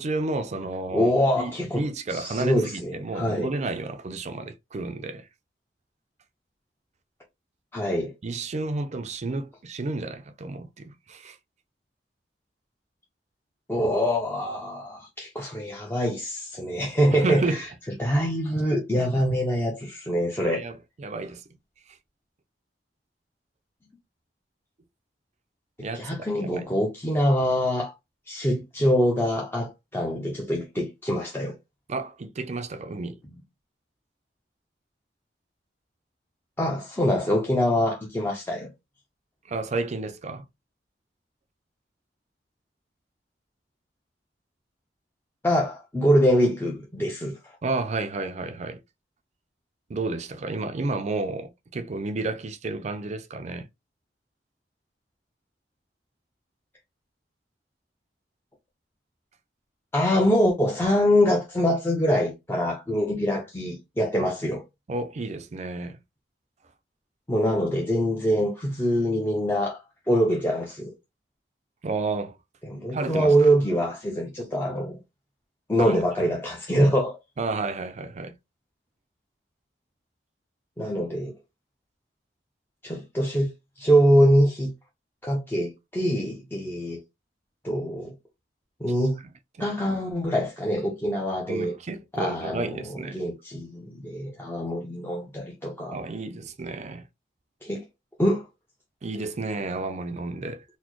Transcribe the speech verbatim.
中もその、ビ、ビーチから離れすぎて、もう戻れないようなポジションまで来るんで、はい。一瞬本当に死ぬ、死ぬんじゃないかと思うっていう。おー、結構それやばいっすね。それだいぶやばめなやつっすね、それ。や、やばいですよ。逆に僕、沖縄出張があったんで、ちょっと行ってきましたよ。あ、行ってきましたか、海。あ、そうなんです。沖縄行きましたよ。あ、最近ですか？あ、ゴールデンウィークです。あ、はいはいはいはい。どうでしたか今、今もう結構海開きしてる感じですかね。ああ、もうさんがつ末ぐらいから海開きやってますよ。お、いいですね。もうなので全然普通にみんな泳げちゃうんですよ。ああ、でも晴れ僕てました。は泳ぎはせずにちょっとあの、飲んでばっかりだったんですけど、ああ、はいはいはいはい。なので、ちょっと出張に引っ掛けて、えーっと、3日間ぐらいですかね、沖縄で、結構あ長いですの、ね。現地で泡盛飲んだりとあ、か、いいですね。け、んいいですね。泡盛飲んで。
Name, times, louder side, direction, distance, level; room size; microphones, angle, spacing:
voice 1, 0.0-1.1 1.4-5.3 8.2-11.4 17.1-17.6 20.4-21.4 25.8-26.7 31.9-33.2 39.5-40.4 47.6-48.8 49.9-53.7 64.9-66.0 71.8-72.4 72.9-73.4 75.8-75.9 77.4-78.3 89.6-89.7 91.5-93.2 95.9-97.1 99.0-100.6, right 3 dB, 40° right, 0.4 m, -31 dB
voice 2, 0.9-3.5 7.7-8.1 13.7-17.7 18.0-20.6 25.9-27.9 28.3-31.6 36.6-38.7 45.4-47.5 59.9-64.6 67.3-69.8 70.1-70.9 72.6-75.0 75.7-77.2 80.8-81.3 82.8-83.5 83.8-84.7 85.2-87.0 87.6-88.1 88.8-89.2 89.6-91.7 92.2-96.0 97.6-97.8 98.2-98.5, equal, 15° left, 0.6 m, -24 dB
4.0 x 2.1 x 3.0 m
head